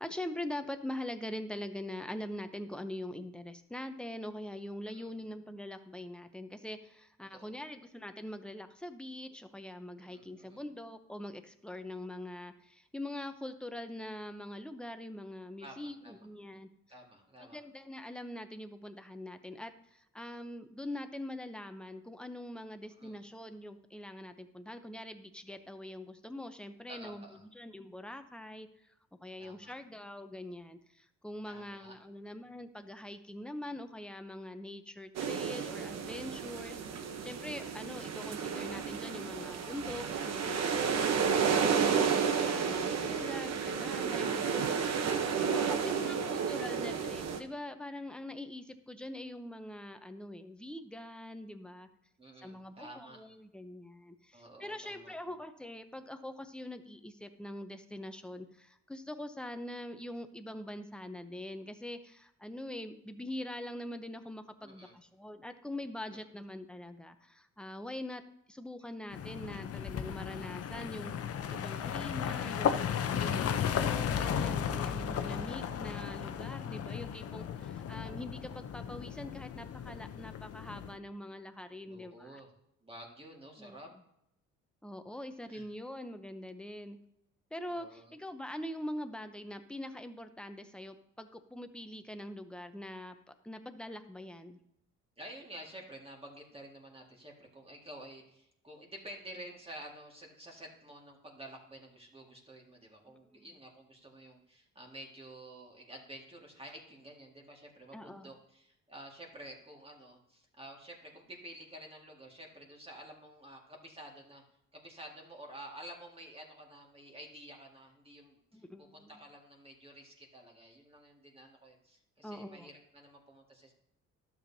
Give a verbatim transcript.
At siyempre dapat mahalaga rin talaga na alam natin kung ano yung interest natin o kaya yung layunin ng paglalakbay natin. Kasi, ah, kunyari gusto natin mag-relax sa beach o kaya mag-hiking sa bundok o mag-explore ng mga yung mga cultural na mga lugar, yung mga Tama, museum, tama. ganyan. Tama, tama. Maganda na alam natin yung pupuntahan natin at, um, dun natin malalaman kung anong mga Mm. destinasyon yung kailangan nating puntahan. Kunyari beach getaway yung gusto mo, siyempre Oo, nangunguna oo. diyan yung Boracay o kaya yung Tama. Siargao, ganyan. Kung mga Tama. ano naman, pagha-hiking naman o kaya mga nature trail or adventures, siyempre ano, iko-consider natin diyan yung mga bundok o kaya yung mga ah, Mount Pulag, Sagada, yung mga ganyan. Tapos yung mga cultural na trip, 'di ba parang ang naiisip ko diyan, eh, yung mga ano, eh, vegan, 'di ba? Sa Mm, mga tama. Bohol, ganyan. Pero Oo, siyempre tama. ako kasi, 'pag ako kasi yung nag-iisip ng destinasyon, gusto ko sana yung ibang bansa na din. Kasi ano, eh, bibihira lang naman din ako Mm. makapagbakasyon at kung may budget Mm. naman talaga, ah, why not subukan natin na talagang maranasan yung ibang klima, yung yung bundok, ganyan o kaya yung malamig na lugar, 'di ba? Yung tipong, um, hindi ka pagpapawisan kahit napakala napakahaba ng mga lakarin, 'di ba? Oo, Baguio 'no, sarap. Mm. Oo, isa rin yun, maganda din. Pero Oo. ikaw ba, ano yung mga bagay na pinakaimportante sa'yo 'pag ku pumipili ka ng lugar na pa na paglalakbayan? Ayun nga, siyempre nabanggit na rin naman natin siyempre kung ikaw ay kung depende rin sa ano, sa sa set mo ng paglalakbay na gus gugustuhin mo, 'di ba? Kung yun nga, kung gusto mo yung, ah, medyo adventurous, hiking ganyan, 'di ba siyempre Oo, mabundok. Ah, siyempre kung ano, ah, siyempre kung pipili ka rin ng lugar siyempre dun sa alam mong, ah, kabisado na kabisado mo or, ah, alam mo may ano ka na, may idea ka na, hindi yung pupunta mm. ka lang na medyo risky talaga. Yun lang yung din-aano ko, eh. Kasi Oo, mahirap nga naman pumunta sa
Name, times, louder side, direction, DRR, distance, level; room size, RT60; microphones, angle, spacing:
voice 1, 0.0-16.7 17.4-28.7 29.2-36.8 37.2-40.8 41.5-45.0 45.5-51.9 52.4-68.2 68.5-71.1 71.5-82.4 83.6-83.8 84.8-87.0 87.5-93.1 93.4-94.6 103.1-103.5 107.9-108.3 118.5-119.2 122.2-122.7, left 1 dB, 5° left, 8 dB, 0.7 m, -43 dB
voice 2, 10.0-10.6 15.6-16.3 16.9-17.6 23.0-23.2 26.9-27.5 29.4-29.7 31.5-32.0 52.2-53.2 54.3-55.2 64.6-64.9 66.1-66.2 81.8-82.5 82.8-83.9 85.5-85.7 87.7-88.1 95.2-114.4 114.7-123.7, right 1 dB, 20° right, 0 dB, 1.9 m, -51 dB
sound 1, 35.2-47.4, right 6 dB, 60° right, 0.9 m, -32 dB
sound 2, 69.1-80.9, left 8 dB, 50° left, 0.7 m, -35 dB
12.0 x 7.2 x 2.7 m, 0.78 s
cardioid pair, 90°, 30 cm